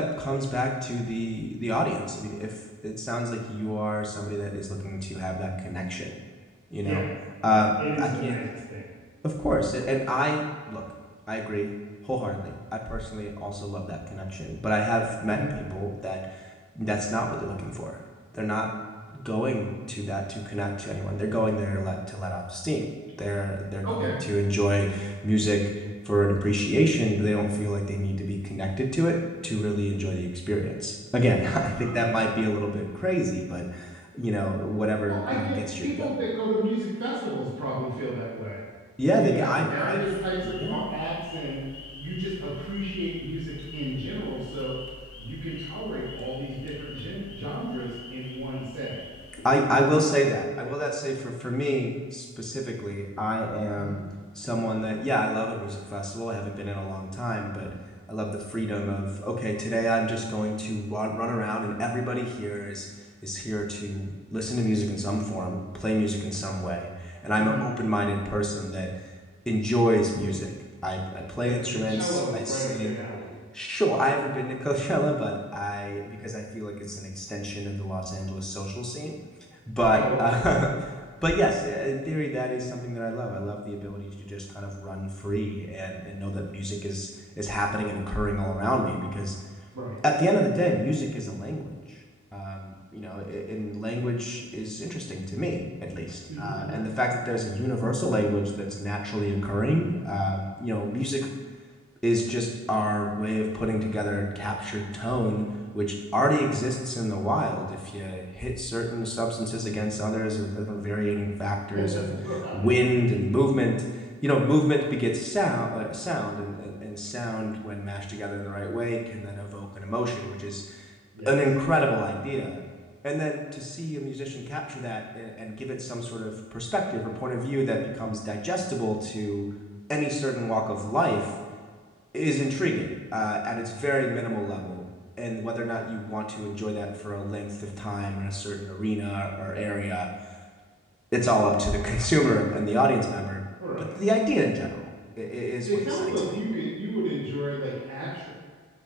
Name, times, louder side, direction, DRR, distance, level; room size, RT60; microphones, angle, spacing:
voice 1, 0.0-6.1 6.7-7.0 7.4-8.3 9.2-10.9 11.3-11.7 12.0-18.0 18.3-18.7 19.1-22.9 23.2-35.5 35.8-36.1 39.0-40.0 40.4-40.8 49.4-54.0 54.3-57.7 58.1-62.9 63.2-69.1 69.5-70.5 70.8-73.0 73.5-79.2 79.7-80.9 81.2-87.1 87.4-89.4 90.0-92.0 92.3-101.3 102.0-105.5 105.7-112.0 112.5-120.9 121.3-122.6 123.0-129.5 129.9-131.4 132.1-134.8 135.2-140.1 141.1-143.4 143.8-144.9 145.2-145.7, equal, 5° left, -1 dB, 0.4 m, -28 dB
voice 2, 7.5-8.9 15.3-15.5 23.8-24.2 31.7-32.1 35.1-38.6 39.2-41.7 42.0-44.8 45.2-49.0 49.8-50.0 53.8-54.0 67.4-67.7 71.4-73.3 79.9-80.4 89.7-90.0 96.3-96.8 111.7-112.7 121.1-121.3 143.6-144.0 145.6-148.3, right 1 dB, 80° right, -8 dB, 0.8 m, -31 dB
sound 1, 40.0-49.5, left 3 dB, 75° left, 0.5 m, -44 dB
3.2 x 2.9 x 3.5 m, 1.5 s
head